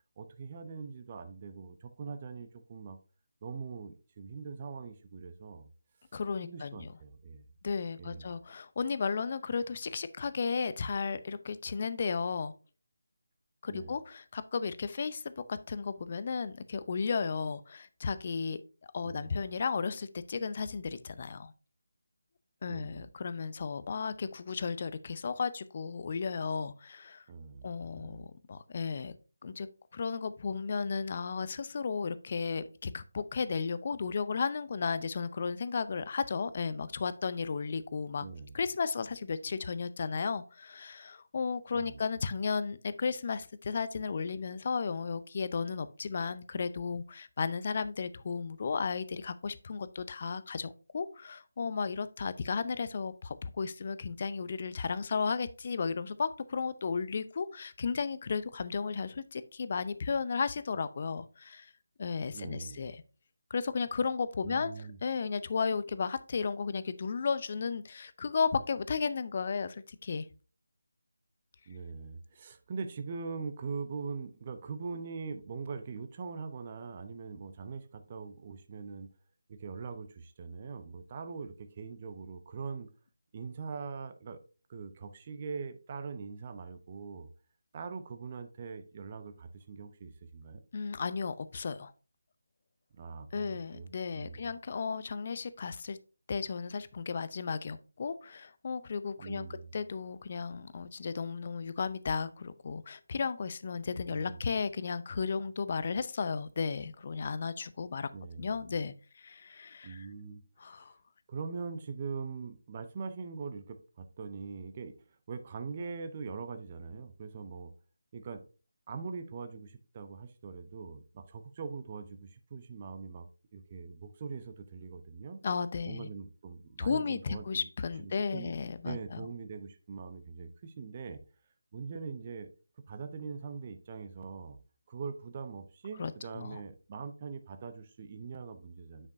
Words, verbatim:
어떻게 해야 되는지도 안 되고 접근하자니 쪼끔 막 너무 지금 힘든 상황이시고 이래서 힘드실 것 그러니깐요. 같아요. 예. 네 예. 맞아요. 언니 말로는 그래도 씩씩하게 잘 이렇게 지낸대요. 네. 그리고 가끔 이렇게 페이스북 같은 거 보면은 이렇게 올려요. 자기 어 네. 남편이랑 어렸을 때 찍은 사진들 있잖아요. 예. 네네. 그러면서 막 이렇게 구구절절 이렇게 써 가지고 올려요. 어 네. 어 막 예. 인제 그러는 거 보면은 '아 스스로 이렇게, 이렇게 극복해 내려고 노력을 하는구나.' 인제 저는 그런 생각을 하죠. 예. 막 좋았던 일 올리고 막 네. 크리스마스가 사실 며칠 전이었잖아요. 어 네. 그러니까는 작년에 크리스마스 때 사진을 올리면서 여 여기에 너는 없지만 그래도 많은 사람들의 도움으로 아이들이 갖고 싶은 것도 다 가졌고 어 막 이렇다. 네가 하늘에서 버 보고 있으면 굉장히 우리를 자랑스러워하겠지. 막 이러면서 막 또 그런 것도 올리고 굉장히 그래도 감정을 잘 솔직히 많이 표현을 하시더라고요. 예 네. SNS에. 그래서 그냥 그런 거 보면 음. 예 그냥 좋아요 이렇게 막 하트 이런 거 그냥 이렇게 눌러주는 그거밖에 못 하겠는 거예요 솔직히. 네. 근데 지금 그분 그러니까 그분이 뭔가 이렇게 요청을 하거나 아니면 뭐 장례식 갔다 오 오시면은 이렇게 연락을 주시잖아요. 뭐 따로 이렇게 개인적으로 그런 인사 그러니까 그 격식에 따른 인사 말고 따로 그분한테 연락을 받으신 게 혹시 있으신가요? 음 아니요. 없어요. 아 그런 거 예. 없고요. 네. 네. 그냥 그 어 장례식 갔을 때 저는 사실 본 게 마지막이었고 어 그리고 그냥 음. 그때도 그냥 어 "진짜 너무너무 유감이다." 그러고 "필요한 거 있으면 언제든 네. 연락해." 그냥 그 정도 말을 했어요. 네. 그러고 그냥 안아 주고 말았거든요. 네. 네. 음. 그러면 지금 말씀하신 걸 이렇게 봤더니 이게 왜 관계도 여러 가지잖아요. 그래서 뭐 그러니까 아무리 도와주고 싶다고 하시더라도 막 적극적으로 도와주고 싶으신 마음이 막 이렇게 목소리에서도 들리거든요. 아 뭔가 네. 좀 좀 많이 좀 도움이 되고 도와주고 싶은 주시고 싶은 네 예 맞아요. 도움이 되고 싶은 마음이 굉장히 크신데 문제는 인제 그 받아들이는 상대 입장에서 그걸 부담 없이 그렇죠. 그다음에 마음 편히 받아줄 수 있냐가 문제잖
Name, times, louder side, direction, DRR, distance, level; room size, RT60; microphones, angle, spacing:
voice 1, 0.2-3.0 3.4-5.7 6.4-7.5 8.0-8.4 13.7-14.0 19.0-19.4 22.7-23.0 27.3-28.2 38.2-38.5 41.7-42.0 62.3-62.9 64.4-65.0 71.7-79.1 79.5-82.9 83.3-84.4 84.7-87.3 87.7-90.6 92.9-94.5 99.2-99.7 104.1-104.3 108.1-108.6 109.8-110.9 111.3-114.9 115.3-117.7 118.1-118.4 118.9-123.3 123.5-125.4 125.8-127.7 128.0-128.5 128.8-131.2 131.7-132.5 132.9-134.6 134.9-139.1, right 5 dB, 30° right, 8 dB, 0.7 m, -42 dB
voice 2, 6.1-6.9 7.6-12.5 13.6-18.6 18.9-21.5 22.6-27.2 27.6-29.2 29.4-29.7 29.9-38.3 38.5-61.7 62.0-63.0 63.5-70.3 90.7-91.9 93.3-96.0 96.3-99.5 99.7-108.1 108.4-110.1 110.6-110.9 125.4-126.1 126.8-129.3 136.0-136.6, left 5 dB, 40° left, 14 dB, 0.6 m, -34 dB
9.6 x 5.1 x 2.6 m, 0.34 s
figure-of-eight pair, 160°, 0 cm